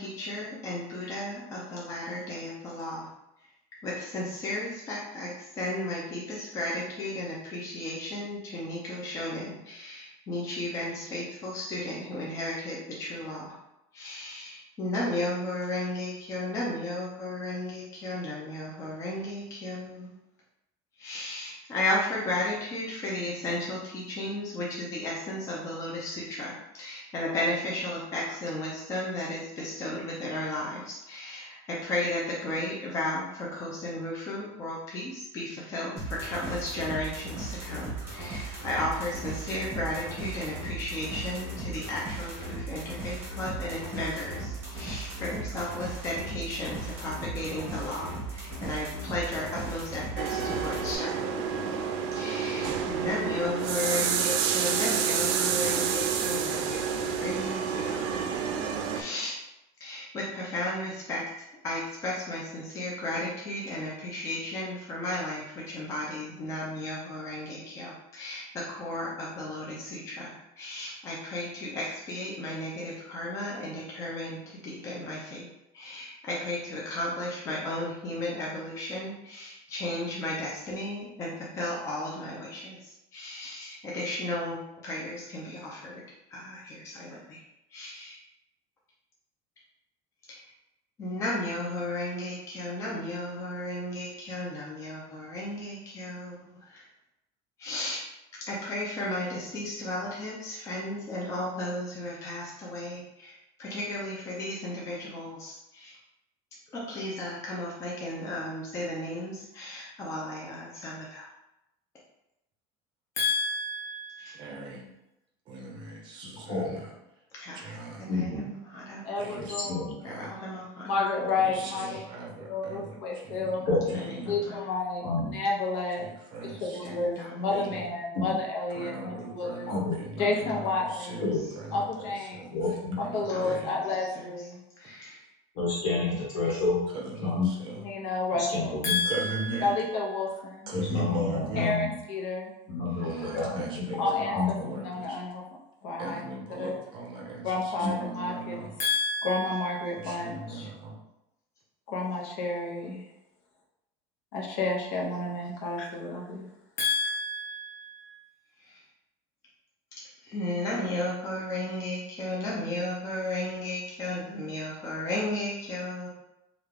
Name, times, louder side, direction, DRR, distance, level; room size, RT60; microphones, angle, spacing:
voice 1, 0.0-3.1 3.8-13.6 13.9-20.2 21.0-51.7 52.1-58.3 58.9-59.4 59.8-61.2 61.6-75.5 75.7-86.0 86.3-87.4 87.7-88.2 90.3-90.4 91.0-96.8 97.6-98.1 98.4-106.0 106.7-111.3 113.2-114.5 117.3-119.0 120.0-120.9 121.7-122.0 123.9-124.6 126.8-127.7 130.2-130.4 131.1-131.3 133.3-133.7 134.2-134.3 134.8-135.2 138.8-140.1 143.1-143.2 148.8-150.1 156.8-158.1 158.6-158.8 160.2-166.1, left 2 dB, 20° left, -4 dB, 0.4 m, -34 dB
sound 1, 36.0-51.0, right 2 dB, 15° right, 1.0 m, -37 dB
sound 2, 50.2-59.0, right 7 dB, 75° right, 0.4 m, -29 dB
voice 2, 114.4-114.9 115.5-116.9 117.5-118.1 119.2-119.7 120.1-120.4 121.4-123.0 123.2-123.6 124.0-124.4 126.0-126.8 127.5-127.8 128.7-132.5 133.0-133.7 136.9-137.8 139.1-139.7 140.7-141.7 143.0-144.2 144.6-145.2 146.0-147.5 147.9-148.7 150.0-150.9, right 3 dB, 30° right, -1 dB, 0.6 m, -39 dB
voice 3, 116.5-116.8 118.1-118.5 119.4-120.0 121.2-121.3 123.7-123.9 125.0-125.4 128.1-128.4 129.7-130.0 131.3-131.4 132.5-133.0 135.5-136.8 137.2-137.5 138.4-139.0 140.7-141.9 142.7-144.8 147.8-147.9, left 3 dB, 55° left, -5 dB, 1.4 m, -29 dB
voice 4, 119.0-119.9 120.8-122.0 122.4-123.7 124.3-126.1 126.6-129.7 130.2-131.2 131.7-132.6 133.0-134.6 137.8-138.8 139.6-140.7 141.5-142.5 144.0-145.4 145.8-146.2 146.6-146.8 147.4-148.7 149.2-150.7 151.9-153.1 154.3-156.5, left 3 dB, 85° left, 0 dB, 0.7 m, -31 dB
3.3 x 2.4 x 3.3 m, 0.89 s
cardioid pair, 175°, 15 cm